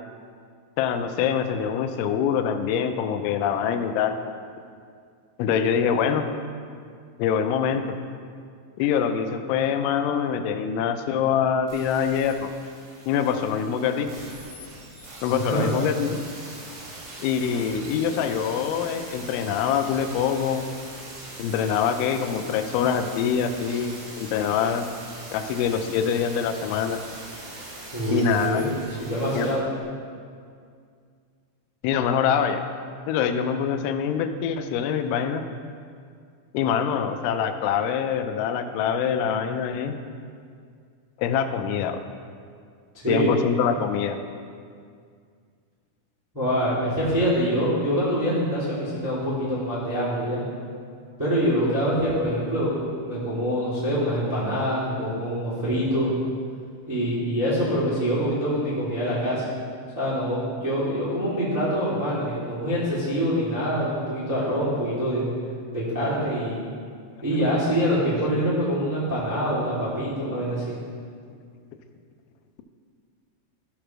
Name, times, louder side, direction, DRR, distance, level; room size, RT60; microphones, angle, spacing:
voice 1, 0.8-4.2 5.4-6.3 7.2-8.0 8.8-12.5 13.1-14.1 15.2-16.2 17.2-20.6 21.4-24.9 25.3-27.0 28.1-28.6 29.3-29.5 31.8-32.6 33.1-35.4 36.5-40.0 41.2-42.0 43.1-44.2, left 7 dB, 85° left, 7 dB, 3.1 m, -24 dB
sound 1, 11.7-29.5 29.8-29.9, right 1 dB, 70° right, 5.4 m, -41 dB
voice 2, 15.3-15.8 27.9-29.6 43.0-43.3 46.3-50.4 51.2-56.1 56.9-59.4 60.0-65.3 65.7-66.6 67.2-70.8, equal, 5° right, -11 dB, 1.8 m, -25 dB
14.5 x 5.0 x 6.0 m, 2.2 s
omnidirectional pair, 5.4 m